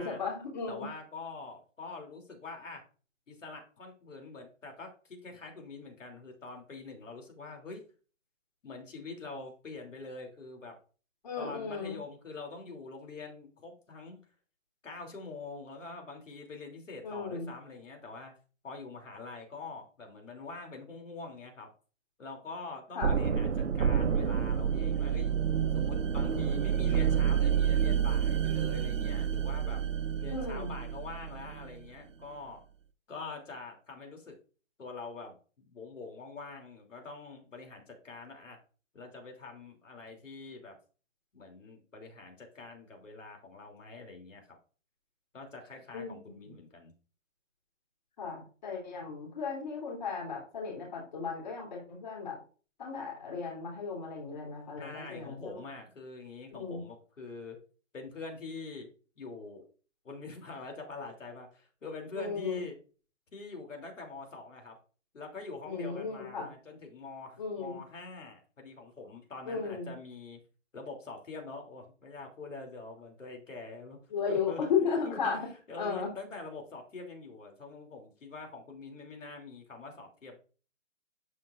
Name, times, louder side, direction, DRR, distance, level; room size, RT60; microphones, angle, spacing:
voice 1, 0.0-0.9 11.2-12.0 17.0-17.5 22.9-23.2 30.3-30.7 45.9-46.3 48.2-52.4 52.8-55.6 56.5-56.8 62.1-62.6 65.6-66.5 67.4-67.8 69.5-69.9 74.1-75.4 75.8-76.1, left 5 dB, 35° left, -1 dB, 3.4 m, -35 dB
voice 2, 0.7-2.8 3.3-7.8 8.6-10.8 11.4-14.2 14.8-18.3 18.6-21.7 22.2-25.3 25.7-29.8 30.2-32.6 33.1-34.4 34.8-38.6 38.9-40.8 41.3-44.6 45.3-46.9 54.8-57.6 57.9-58.9 59.2-59.6 60.0-62.7 63.3-64.8 65.1-70.4 70.7-74.0 74.3-74.7 75.0-75.3 75.7-80.4, left 3 dB, 70° left, 2 dB, 3.2 m, -45 dB
sound 1, 23.0-31.9, right 8 dB, 75° right, 1.0 m, -29 dB
10.0 x 7.5 x 2.5 m, 0.37 s
hypercardioid pair, 175°, 39 cm